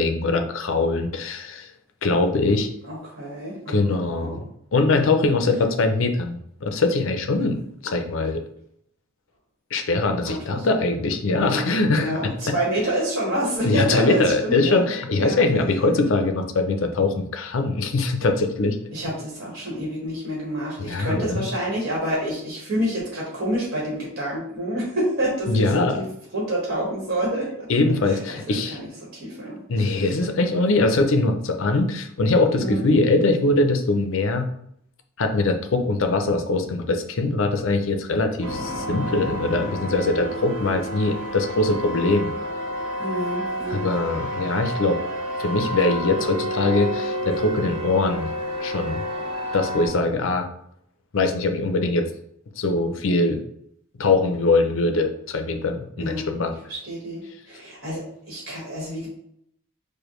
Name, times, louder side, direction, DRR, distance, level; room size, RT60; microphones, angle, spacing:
voice 1, 0.0-1.7 2.0-2.7 3.7-4.4 4.7-8.4 9.7-12.3 13.6-18.8 20.8-21.4 25.5-26.0 27.7-28.8 29.7-34.5 35.2-42.3 43.7-45.0 45.4-48.3 48.6-49.0 49.5-50.5 51.1-52.1 52.6-53.4 54.0-56.5, left 3 dB, 60° left, 5 dB, 0.5 m, -22 dB
voice 2, 2.8-4.3 4.9-5.3 10.2-10.7 11.4-14.8 15.2-15.4 18.9-26.1 26.3-27.7 28.1-30.5 32.6-32.8 43.0-43.9 56.0-56.3 56.7-59.1, right 1 dB, 45° right, -5 dB, 1.4 m, -28 dB
sound 1, 38.4-49.9, equal, 90° right, 1.0 m, -30 dB
4.9 x 2.1 x 3.1 m, 0.71 s
head